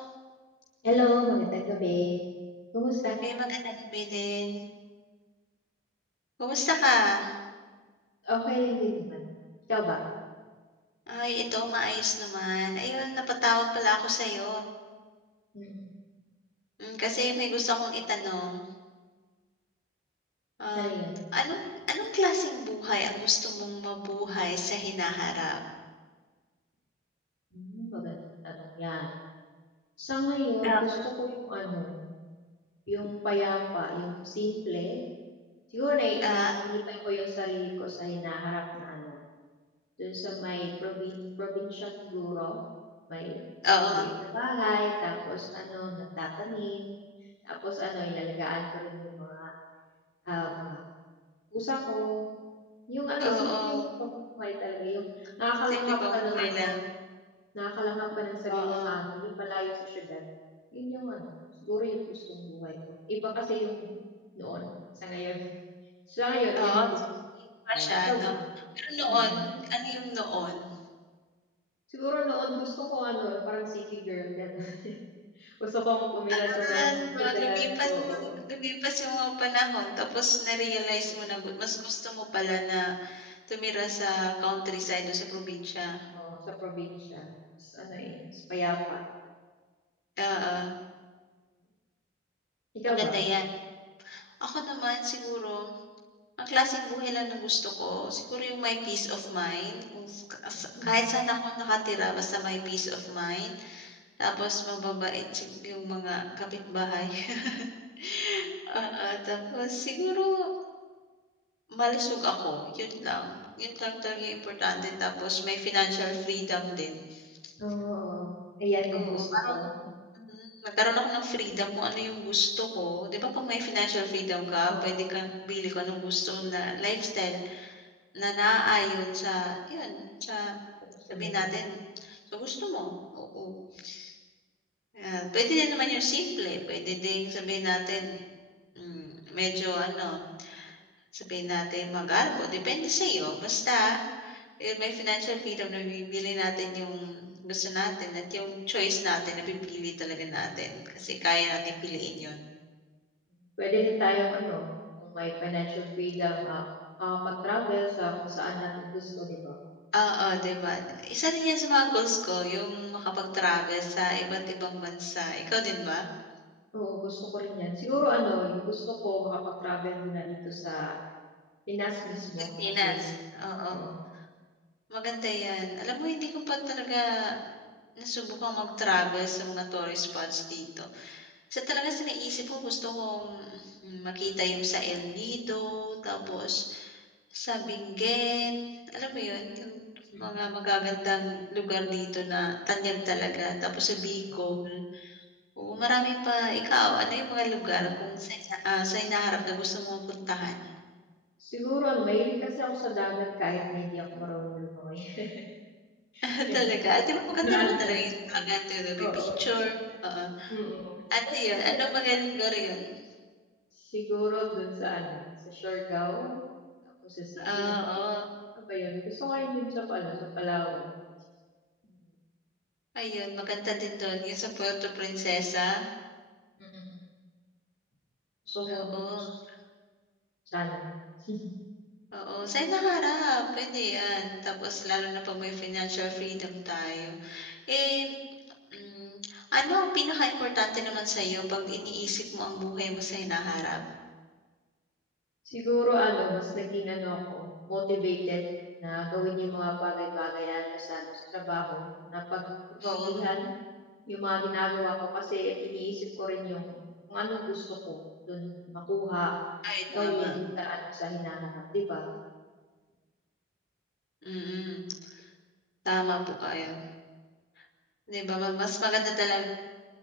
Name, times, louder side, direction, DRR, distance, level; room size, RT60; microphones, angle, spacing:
voice 1, 0.8-2.2 2.7-3.2 8.2-9.3 9.7-10.0 15.5-15.9 20.7-21.2 27.5-28.2 28.4-29.1 30.0-32.1 32.9-35.0 35.7-39.2 40.0-42.6 43.1-43.4 43.9-44.1 44.3-47.0 47.4-49.6 50.3-50.8 51.5-52.2 52.9-56.8 57.5-60.3 60.7-63.9 64.4-64.7 65.0-65.4 66.1-66.9 67.7-68.4 69.1-69.4 71.9-75.0 75.4-78.4 86.1-87.3 87.6-89.0 92.8-93.2 100.7-100.9 108.1-108.2 117.6-118.3 118.6-119.7 124.7-124.9 131.1-131.4 153.6-154.7 155.0-156.7 157.0-159.6 166.7-171.0 171.7-172.5 172.8-173.1 173.7-174.0 190.1-190.3 194.3-194.5 197.7-197.9 201.4-205.4 206.1-206.6 207.4-207.9 209.0-209.4 210.5-211.0 211.7-211.8 213.7-216.4 217.0-217.7 218.7-220.9 226.6-227.0 228.5-229.3 230.5-230.9 231.2-231.5 245.4-248.5 248.8-252.4 252.7-253.5 254.1-256.8 257.1-259.4 259.9-262.1, left 1 dB, 85° left, -3 dB, 4.8 m, -32 dB
voice 2, 3.2-4.7 6.4-7.4 11.1-14.7 16.8-18.7 20.6-21.0 21.3-21.6 21.9-25.6 30.6-31.1 36.2-36.6 43.6-44.1 53.2-53.9 56.0-56.8 58.5-59.0 66.6-66.9 67.7-68.3 68.8-70.7 76.3-86.0 90.2-90.7 92.9-93.4 94.0-95.7 96.4-107.7 108.0-110.5 111.7-117.5 118.9-119.7 120.1-127.9 128.1-130.5 131.1-134.1 134.9-138.2 138.8-140.8 141.1-152.4 159.9-166.1 172.4-173.8 174.1-174.2 174.9-177.4 178.0-187.0 187.3-188.5 188.9-189.8 190.2-195.2 195.6-200.6 206.2-209.7 210.0-210.6 211.1-213.0 217.4-218.3 222.9-225.9 228.7-229.3 232.1-238.2 238.7-243.8 252.8-253.3 259.6-260.4 264.2-264.8 265.2-265.3 265.8-266.8 268.1-269.4, left 2 dB, 65° left, 3 dB, 5.3 m, -30 dB
25.5 x 23.5 x 9.6 m, 1.3 s
head